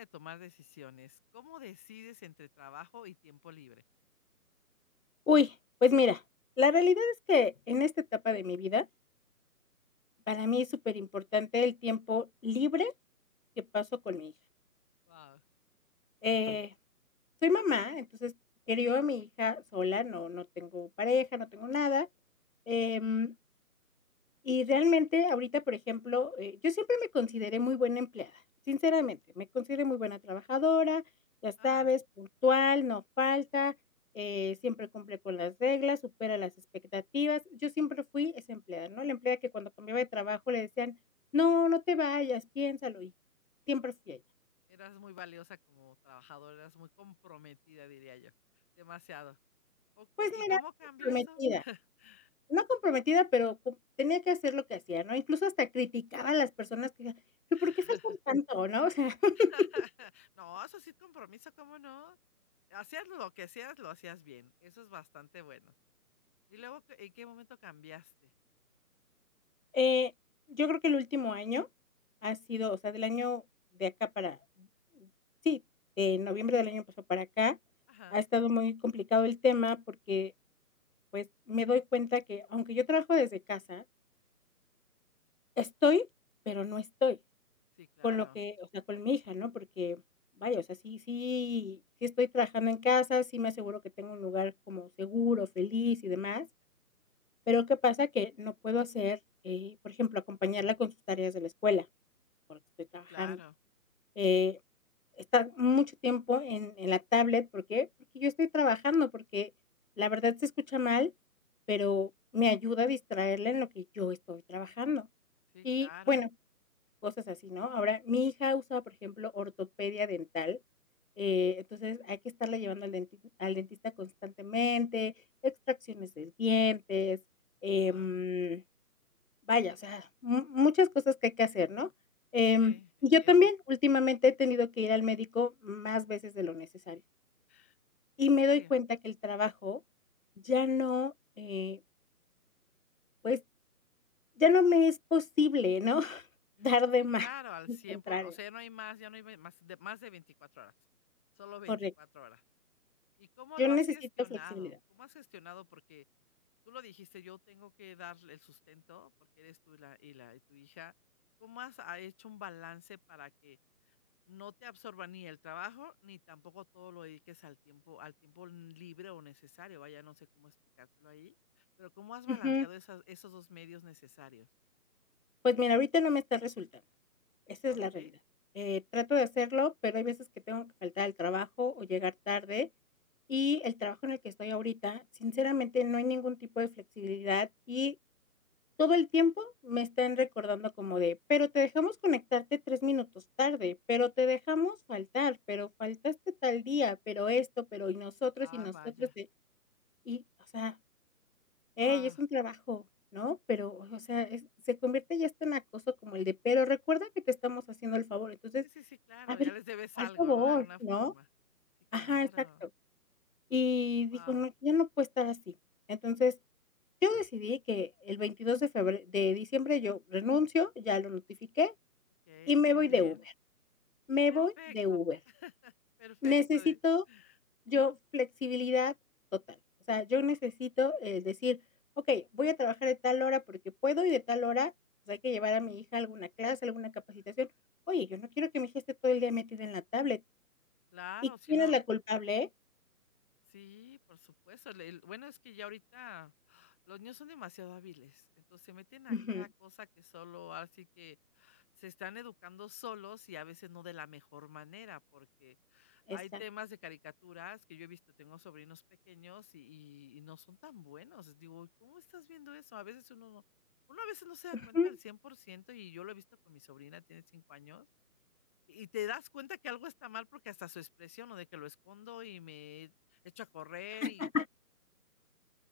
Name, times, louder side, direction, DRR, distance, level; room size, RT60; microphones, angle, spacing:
voice 1, 0.0-3.8 15.1-15.4 31.6-31.9 44.7-48.3 48.8-49.4 50.0-52.3 57.5-58.2 59.4-62.2 62.7-65.7 66.5-68.1 77.9-78.2 87.8-88.4 102.9-103.5 115.5-116.2 127.9-128.2 132.6-132.9 133.2-133.5 137.5-137.7 138.4-138.7 147.2-150.2 150.5-150.7 151.4-152.4 153.2-156.0 156.7-159.1 159.4-160.9 161.4-163.6 164.3-171.3 171.8-174.5 177.7-178.1 198.4-199.1 201.8-202.2 208.6-211.3 212.0-212.6 214.1-214.4 222.3-223.2 224.3-225.0 225.3-225.7 226.0-226.8 227.1-227.3 240.9-241.8 243.5-263.4 263.9-267.9 268.7-272.9 273.2-274.3, left 13 dB, 10° left, 1.2 m, -48 dB
voice 2, 5.8-6.2 6.6-8.9 10.3-12.9 13.6-14.3 16.2-16.7 17.4-18.3 18.7-22.1 22.7-23.3 24.4-28.3 28.7-31.0 31.4-33.7 34.1-36.5 36.9-40.9 41.3-43.1 43.7-44.2 50.2-50.6 51.0-51.6 52.5-57.1 57.5-59.5 69.7-70.1 70.5-71.7 72.2-73.4 73.8-74.4 75.4-75.6 76.0-76.8 77.1-77.6 78.1-80.3 81.1-83.8 85.6-86.1 86.5-87.2 88.0-90.0 90.4-96.5 97.5-99.2 99.4-101.9 102.5-102.6 102.9-103.4 104.2-104.6 105.3-107.9 108.1-109.5 110.0-111.1 111.7-115.1 115.6-116.3 117.0-120.6 121.2-123.1 123.4-125.1 125.4-127.2 127.6-128.6 129.5-131.9 132.3-137.0 138.2-139.8 140.4-141.8 143.2-143.4 144.4-146.2 146.6-147.3 148.1-148.3 151.7-151.9 153.6-153.9 154.3-154.7 172.4-172.7 175.4-176.7 177.6-178.1 178.5-180.2 180.5-182.7 183.3-187.9 188.8-193.1 193.4-198.7 199.0-199.2 200.1-200.2 200.5-200.7 201.8-202.8 203.1-208.6 209.3-209.5 210.0-211.1 211.9-212.7 213.5-215.4 215.9-216.4 217.0-221.2 221.6-221.7 222.5-223.2 224.1-225.2 226.2-227.0 227.7-228.9 229.3-229.4 229.9-231.6 232.1-234.7 235.1-237.5 237.9-238.7 239.0-240.2 241.5-242.5 249.1-249.5 256.1-256.2 264.7-264.9 274.0-274.5, left 5 dB, 60° left, 1.4 m, -30 dB
open air
figure-of-eight pair, 165°, 46 cm